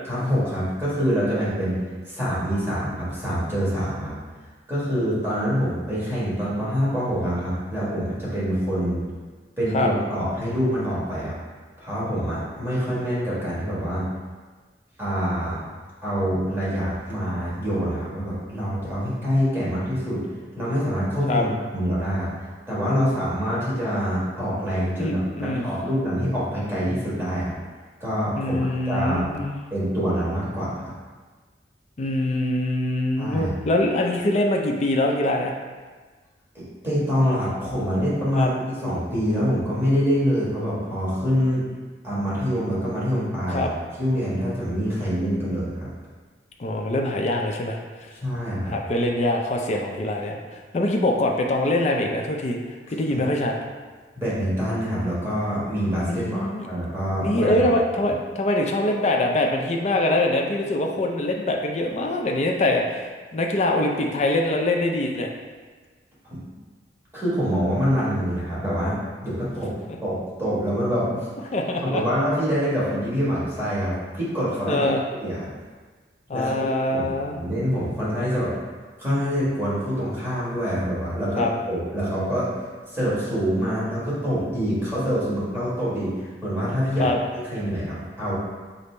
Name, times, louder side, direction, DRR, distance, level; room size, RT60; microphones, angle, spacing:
voice 1, 0.0-1.8 2.1-4.2 4.7-9.0 9.6-11.3 11.8-14.1 15.0-15.7 16.0-20.2 20.5-22.3 22.7-27.6 28.0-29.3 29.7-30.9 33.2-33.5 36.5-38.5 38.8-41.6 42.0-43.7 44.0-45.9 48.2-48.7 53.1-53.2 54.2-57.7 66.2-66.5 67.1-69.7 70.0-71.5 71.9-74.8 75.2-75.5 76.3-77.1 77.3-78.5 79.0-87.1 87.3-88.3, equal, 15° right, -9 dB, 1.3 m, -25 dB
voice 2, 25.0-25.7 28.4-29.6 32.0-35.5 38.3-38.5 43.5-43.7 46.6-48.1 48.6-53.5 56.1-56.7 57.2-65.3 69.9-70.0 71.5-72.0 74.7-75.0 76.3-77.4 81.4-81.5 87.0-87.2, left 1 dB, 40° left, 1 dB, 0.4 m, -24 dB
5.1 x 2.0 x 4.3 m, 1.4 s
head